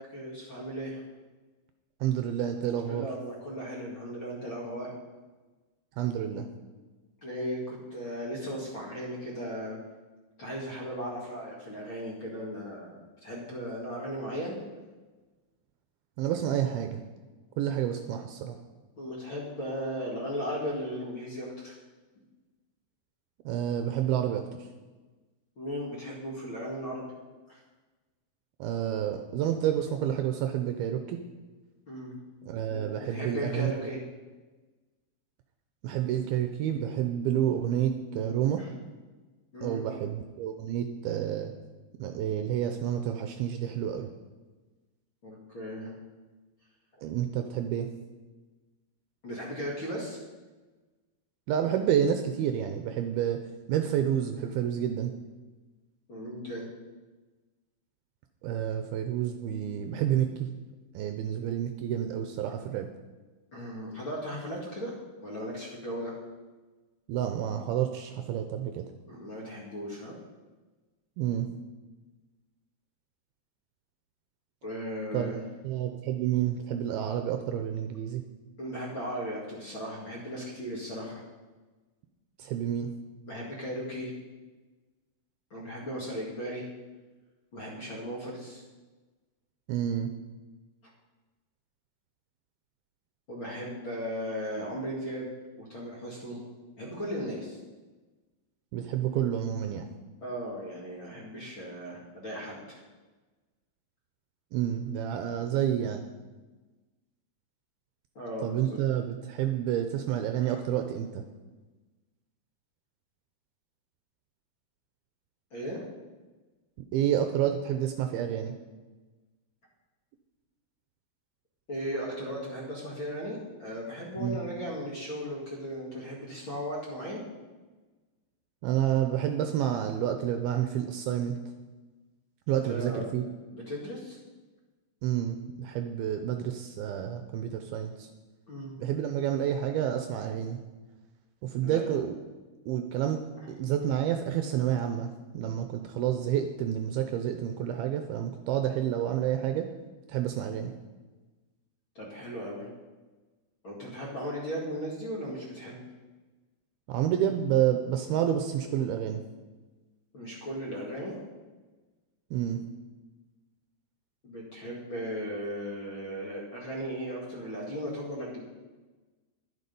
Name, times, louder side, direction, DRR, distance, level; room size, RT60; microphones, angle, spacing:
voice 1, 0.1-1.0 2.9-4.9 7.2-9.8 10.4-14.6 19.0-21.7 25.6-27.1 27.5-27.6 31.9-32.1 32.7-34.0 38.6-38.7 39.5-39.8 45.2-45.9 49.2-50.2 56.1-56.7 63.5-65.0 65.2-66.1 69.1-70.2 74.6-75.4 78.6-81.2 83.3-84.1 85.5-86.7 87.5-88.6 93.3-95.3 95.6-96.4 96.8-97.6 100.2-102.8 108.1-108.8 110.4-110.6 115.5-115.8 121.7-127.2 132.5-133.2 133.5-134.2 138.5-138.8 141.6-141.8 151.9-152.7 153.6-155.8 160.1-161.1 164.2-168.4, equal, 40° left, -4 dB, 2.1 m, -36 dB
voice 2, 2.0-3.1 6.0-6.5 16.2-17.0 17.6-18.6 23.5-24.5 28.6-31.2 32.4-33.7 35.8-38.6 39.6-41.5 42.0-44.1 47.0-47.9 51.5-53.4 53.7-55.1 58.4-60.5 60.9-62.9 67.1-68.9 71.2-71.5 75.1-75.3 75.6-78.2 82.4-82.9 89.7-90.1 98.7-99.9 104.5-106.0 108.4-111.2 116.9-118.5 124.2-124.4 128.6-131.4 132.5-133.2 135.0-138.1 138.8-140.6 141.4-142.2 142.7-143.2 143.5-149.7 150.1-150.7 156.9-159.2 162.3-162.6, right 10 dB, 80° right, 6 dB, 2.4 m, -29 dB
11.5 x 11.0 x 5.4 m, 1.2 s
omnidirectional pair, 4.8 m